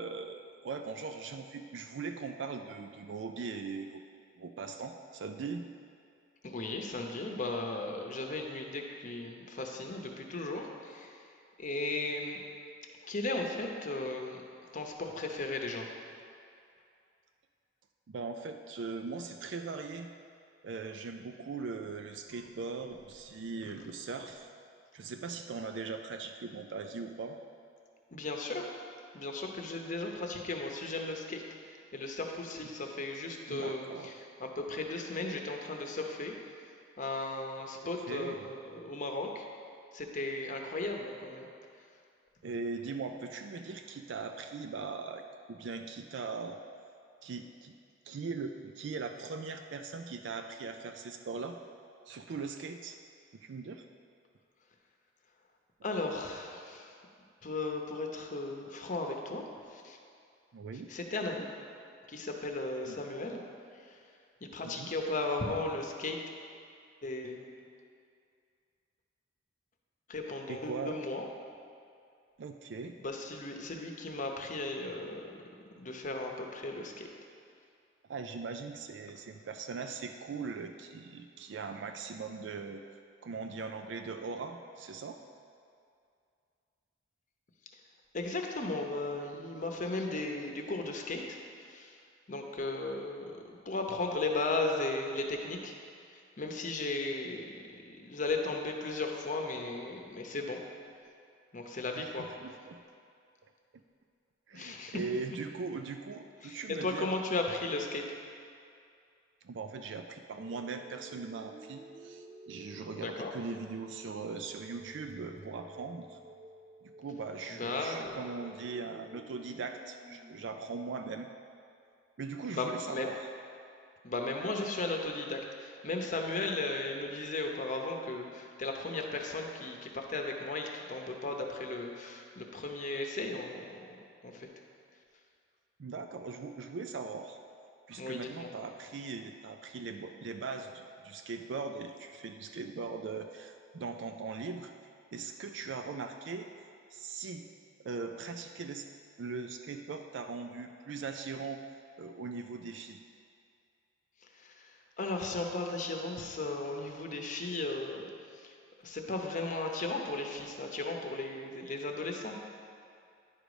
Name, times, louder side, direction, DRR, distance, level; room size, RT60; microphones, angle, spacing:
voice 1, 0.0-4.0 4.4-5.6 18.1-20.1 20.6-24.5 24.9-27.4 33.5-34.1 38.1-38.5 42.4-45.2 45.5-46.6 47.2-47.7 48.1-51.6 52.1-53.0 53.4-53.8 60.5-60.9 62.8-63.0 64.6-64.9 70.5-71.0 72.4-73.0 78.1-82.8 83.2-85.2 102.0-102.8 104.5-107.2 109.4-116.2 116.8-121.3 122.2-123.3 135.8-137.4 137.9-144.7 145.1-146.5 146.9-147.5 147.8-148.9 149.2-151.6 152.0-153.0, right 4 dB, 75° right, 6 dB, 0.4 m, -40 dB
voice 2, 6.4-11.2 11.6-12.4 13.0-14.4 14.7-15.9 28.1-28.7 29.1-31.4 31.7-34.1 34.4-36.3 37.0-39.5 39.9-41.5 55.8-56.9 57.4-59.4 59.7-60.0 60.9-61.5 62.1-63.4 64.4-66.2 67.0-67.5 70.1-71.3 73.0-75.3 75.8-77.1 88.1-91.4 91.6-91.9 92.3-95.7 96.4-97.5 98.0-100.6 101.5-102.3 104.5-105.0 106.4-108.0 113.0-113.3 117.5-118.2 122.5-123.1 124.0-134.0 134.2-134.5 138.0-138.5 154.4-154.7 155.0-158.5 158.8-162.4, left 2 dB, 45° left, 3 dB, 0.8 m, -36 dB
sound 1, 110.4-120.4, right 1 dB, 30° right, 0.6 m, -52 dB
10.0 x 4.8 x 5.1 m, 2.4 s
head